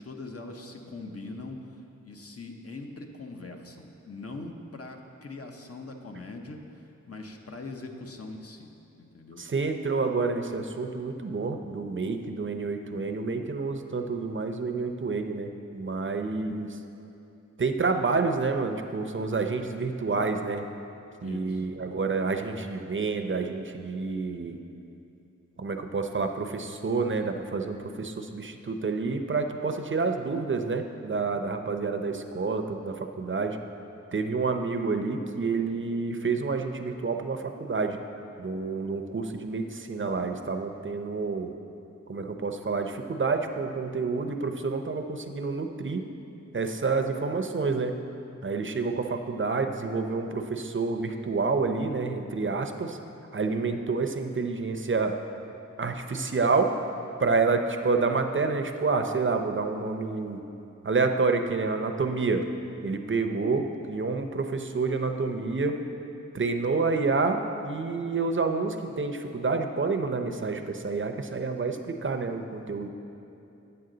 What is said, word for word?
todas elas se combinam e se entreconversam, não para a criação da comédia, mas para a execução em si, entendeu? Você entrou agora nesse assunto muito bom, do make, do N oito N. O make eu não uso tanto, uso mais o N oito N, né? Mas tem trabalhos, né, mano? Tipo, são os agentes virtuais, né? Que agora agente de venda, agente de... Como é que eu posso falar? Professor, né? Dá pra fazer um professor substituto ali para que possa tirar as dúvidas, né? Da, da rapaziada da escola, da faculdade. Teve um amigo ali que ele fez um agente virtual para uma faculdade, num, num curso de medicina lá. Eles estavam tendo, como é que eu posso falar, dificuldade com o conteúdo e o professor não estava conseguindo nutrir essas informações, né? Aí ele chegou com a faculdade, desenvolveu um professor virtual ali, né? Entre aspas, alimentou essa inteligência artificial para ela, tipo, dar matéria, né? Tipo, ah, sei lá, vou dar um nome aleatório aqui, né? Anatomia. Ele pegou, criou um professor de anatomia, treinou a I A e os alunos que têm dificuldade podem mandar mensagem para essa I A, que essa I A vai explicar, né, o conteúdo.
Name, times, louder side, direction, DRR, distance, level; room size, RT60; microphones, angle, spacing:
voice 1, 0.0-8.7 9.0-9.4 21.2-21.7, left 2 dB, 50° left, 3 dB, 0.8 m, -42 dB
voice 2, 9.4-16.8 17.6-20.7 21.2-24.6 25.6-33.6 34.1-38.0 38.4-41.5 42.1-46.1 46.5-48.0 48.4-53.0 53.3-55.2 55.8-56.7 57.2-60.4 60.8-62.5 62.8-65.8 66.3-72.9, right 4 dB, 40° right, 6 dB, 0.6 m, -28 dB
8.9 x 7.8 x 3.9 m, 2.8 s
wide cardioid pair, 60°, 30 cm